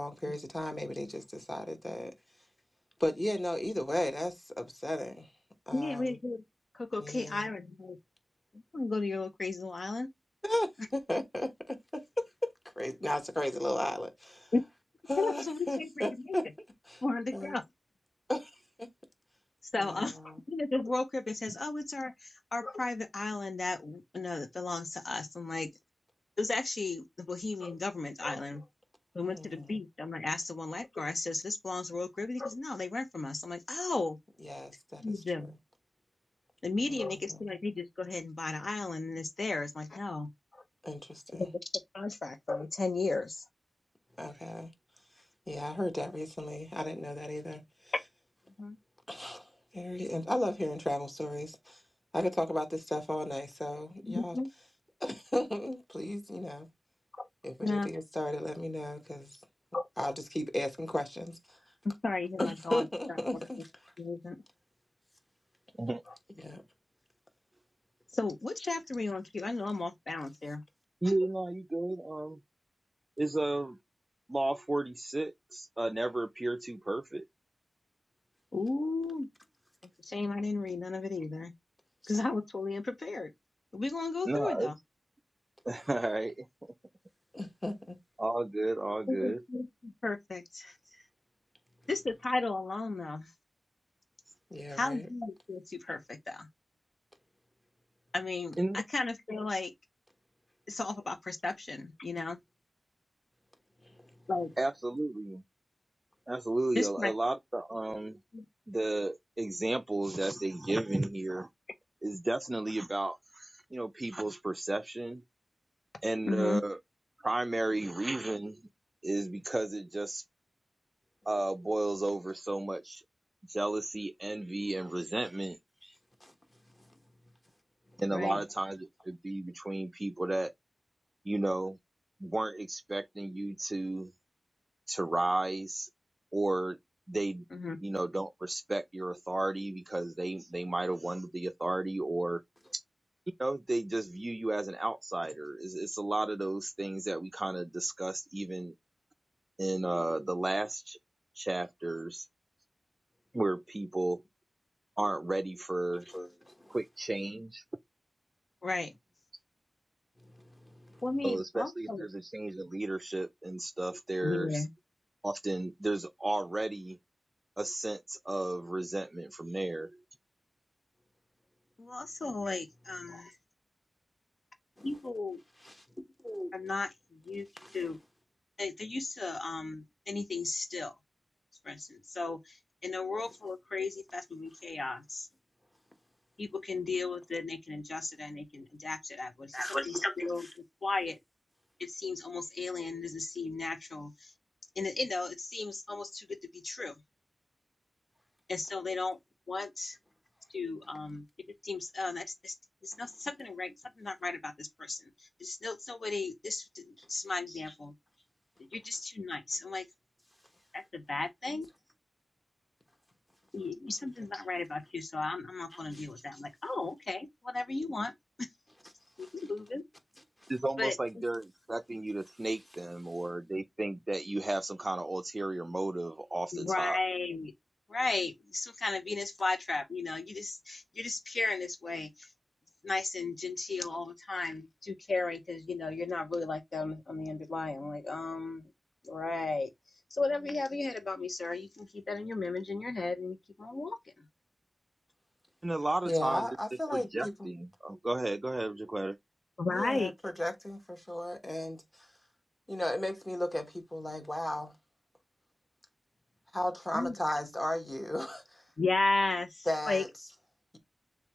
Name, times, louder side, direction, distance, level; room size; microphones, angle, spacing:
voice 1, 0.0-2.1 3.0-5.3 5.7-6.2 7.0-7.5 10.4-12.3 12.8-14.5 15.1-16.4 16.9-17.0 17.3-17.5 18.3-18.5 18.8-18.9 19.8-20.4 29.2-29.8 34.4-35.5 36.9-37.6 40.8-41.5 44.2-44.7 45.5-47.9 49.1-49.4 49.7-51.8 52.1-54.4 55.0-56.7 57.4-59.4 60.0-61.6 62.4-63.6 66.4-66.6 87.3-88.0 94.5-95.1 126.2-126.3 156.1-156.3 156.6-156.7 160.6-161.0 174.8-174.9 175.6-175.7 176.2-176.5 177.6-177.8 189.5-190.5 207.5-207.6 215.9-216.0 219.2-219.3 220.4-220.5 246.0-247.5 249.7-251.8 252.7-254.7 256.5-258.6 259.7-260.1, left 1 dB, 20° left, 1.2 m, -35 dB
voice 2, 5.7-6.4 6.7-8.0 8.7-10.1 14.5-14.6 15.2-16.0 17.0-17.6 19.7-20.2 20.5-25.7 26.4-28.6 29.1-34.2 35.0-35.5 36.6-40.6 41.4-41.5 41.9-43.4 48.6-48.8 54.1-54.5 57.2-57.3 57.6-57.9 59.7-59.9 61.8-62.8 63.1-63.2 64.0-64.4 68.1-70.6 78.5-79.3 80.0-81.5 82.0-83.3 83.7-84.7 89.1-90.7 91.9-93.3 94.7-96.5 98.1-99.7 100.7-102.4 104.3-104.5 106.7-107.1 108.3-108.4 116.2-116.6 128.1-128.4 137.5-137.8 158.6-158.9 161.0-162.0 164.2-164.7 171.8-173.3 174.8-175.4 176.5-177.5 177.7-178.0 178.6-180.9 181.6-182.6 182.8-185.3 186.4-189.9 190.2-190.4 190.8-191.2 191.8-194.3 194.8-196.9 198.5-199.2 199.5-200.0 200.5-201.2 201.6-202.6 202.8-205.0 205.4-207.9 208.7-209.9 210.7-211.7 213.5-218.1 218.4-218.5 219.2-219.8 220.8-221.0 226.5-227.5 227.9-232.3 232.8-238.7 239.0-239.7 240.1-244.0 249.6-250.1 256.9-257.2 258.8-260.0, left 3 dB, 60° left, 0.7 m, -35 dB
voice 3, 71.0-72.4 73.2-73.8 74.3-77.3 84.2-84.7 85.6-86.7 88.2-89.4 98.6-98.8 104.6-105.4 106.3-108.2 108.7-111.5 112.0-115.2 116.0-116.8 117.2-118.6 119.0-120.2 121.3-123.0 123.5-125.6 128.0-130.5 131.3-131.8 132.2-134.1 134.9-135.9 136.3-136.8 137.1-137.5 137.8-142.4 143.4-148.7 149.6-151.0 151.4-152.3 153.3-154.2 155.0-156.1 156.7-157.6 161.2-164.6 165.2-167.0 167.6-170.0 220.5-227.0 245.6-246.5 246.9-249.2, right 2 dB, 25° right, 0.4 m, -33 dB
6.9 x 2.3 x 3.0 m
wide cardioid pair, 95°, 0 cm